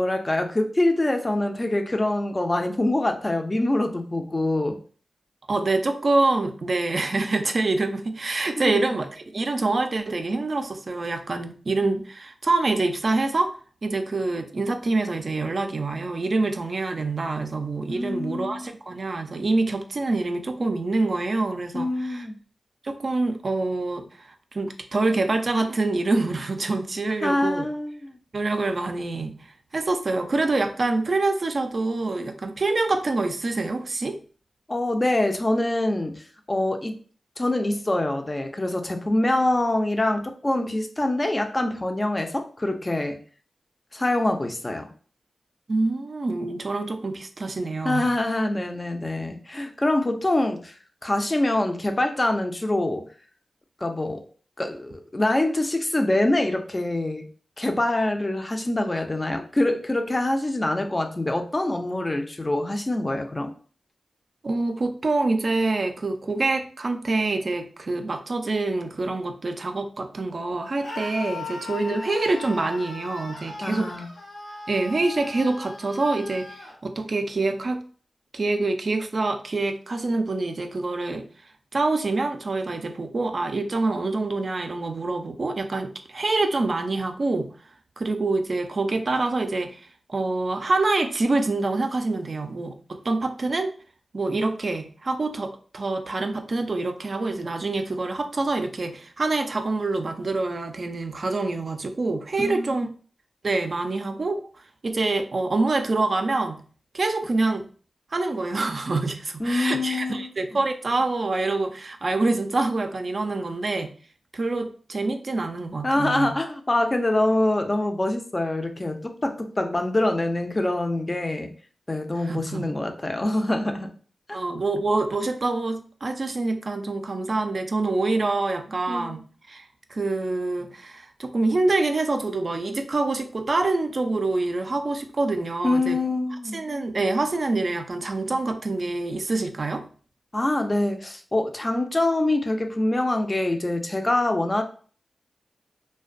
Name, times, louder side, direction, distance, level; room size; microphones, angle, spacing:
voice 1, 0.0-4.8 8.6-8.8 17.9-18.7 21.7-22.3 27.2-28.2 34.7-37.0 37.4-43.2 43.9-44.9 47.8-50.7 51.0-53.0 53.8-54.2 54.6-57.2 57.6-63.5 73.6-74.1 102.4-102.9 109.4-110.3 115.8-121.5 121.9-123.9 124.3-124.4 128.9-129.2 135.6-136.6 140.3-144.6, left 1 dB, 30° left, 0.4 m, -25 dB
voice 2, 5.5-13.5 13.8-22.3 22.8-27.7 28.3-29.4 29.7-34.2 45.7-48.1 64.4-73.9 74.7-77.8 78.3-81.3 81.7-87.5 88.0-89.8 90.1-93.7 94.1-102.9 103.4-104.5 104.8-106.6 106.9-107.7 108.1-113.9 114.3-116.3 122.2-122.7 124.3-129.2 129.5-136.0 136.5-139.8, right 3 dB, 60° right, 0.3 m, -26 dB
Screaming, 70.8-76.8, left 3 dB, 80° left, 0.9 m, -38 dB
2.4 x 2.1 x 2.5 m
cardioid pair, 50°, 0 cm